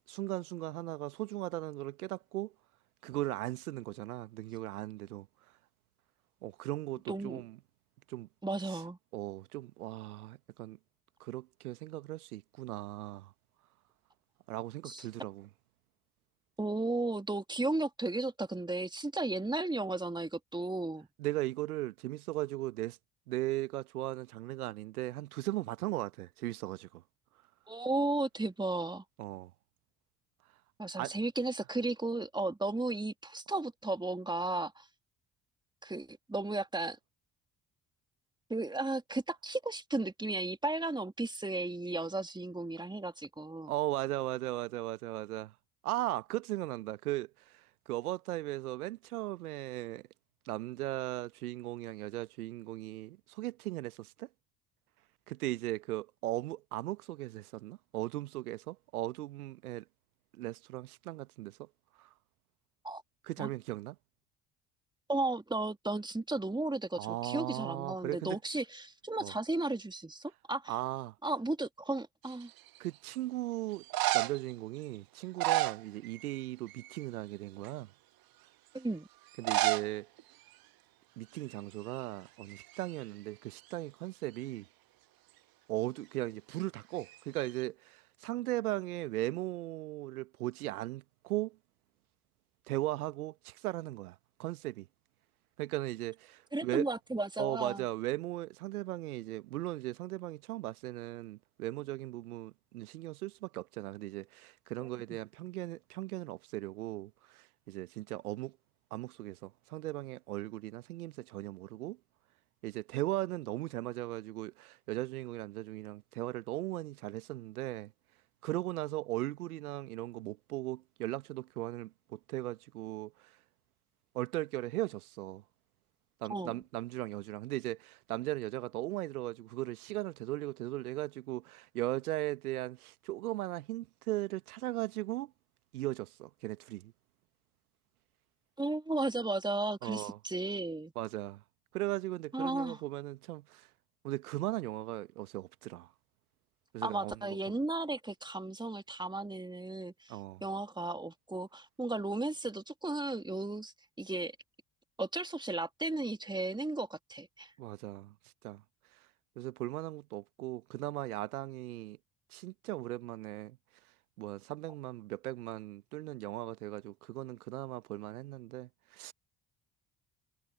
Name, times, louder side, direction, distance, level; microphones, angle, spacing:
voice 1, 0.1-2.5 3.0-5.3 6.4-7.6 8.1-8.3 8.7-8.8 9.1-10.8 11.2-13.3 14.5-15.5 21.2-23.0 23.3-27.0 29.2-29.5 31.0-31.1 43.7-45.5 45.8-50.0 50.4-54.3 55.3-59.8 60.4-61.7 62.0-62.1 63.2-63.9 67.0-68.4 69.2-69.3 70.7-71.1 72.8-73.8 74.1-77.9 79.4-80.1 81.2-84.6 85.7-91.6 92.7-94.9 95.6-96.9 97.4-108.5 108.9-112.0 112.6-117.9 118.4-123.3 124.1-125.4 126.2-135.3 135.7-136.9 139.8-140.2 140.9-141.4 141.7-143.7 144.0-145.9 146.7-147.6 150.1-150.4 157.6-158.1 158.4-158.6 159.4-162.0 162.3-163.6 164.2-169.1, right 17 dB, 75° right, 1.3 m, -38 dB
voice 2, 7.1-7.4 8.4-9.0 14.9-15.0 16.6-21.1 27.7-29.0 30.8-34.9 35.8-37.0 38.5-43.7 62.8-63.0 63.4-63.5 65.1-70.7 71.2-72.5 78.7-79.1 96.5-97.8 105.1-105.2 126.3-126.6 138.6-140.9 142.3-142.8 146.8-153.7 154.0-154.3 155.0-157.5, right 2 dB, 10° right, 2.2 m, -34 dB
saz white naped crane, 72.3-72.8 73.7-74.5 75.2-76.4 76.7-77.1 77.6-77.7 79.3-79.9 80.2-80.3 80.5-80.6 81.3-81.5 81.8-83.0 87.0-87.6, right 16 dB, 50° right, 1.3 m, -32 dB
figure-of-eight pair, 50°, 44 cm